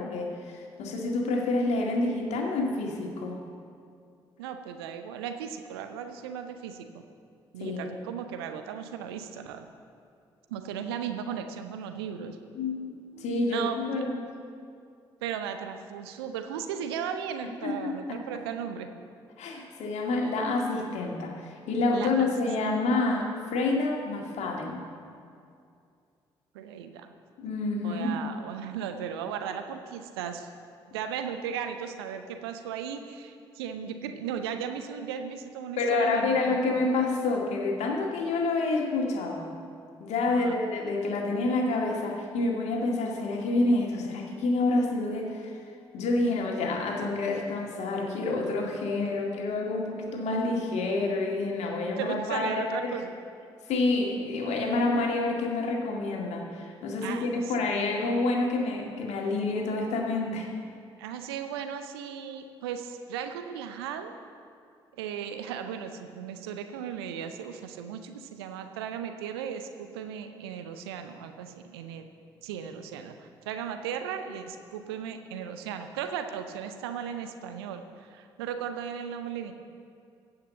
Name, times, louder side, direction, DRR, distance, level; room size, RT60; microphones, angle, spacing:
voice 1, 0.0-3.4 7.6-8.0 12.6-14.2 17.6-18.2 19.4-24.8 27.4-28.1 35.8-39.5 40.0-45.5 45.9-52.9 53.7-60.5, left 2 dB, 55° left, 1 dB, 2.1 m, -28 dB
voice 2, 4.4-7.0 7.5-9.7 10.5-12.4 13.5-14.1 15.2-18.9 21.9-22.3 26.5-27.1 27.8-30.5 30.9-36.6 40.3-40.6 52.0-53.1 57.0-57.5 61.0-64.1 65.0-72.1 72.4-79.5, right 8 dB, 75° right, 7 dB, 0.8 m, -36 dB
15.5 x 5.9 x 7.7 m, 2.4 s
figure-of-eight pair, 40°, 13 cm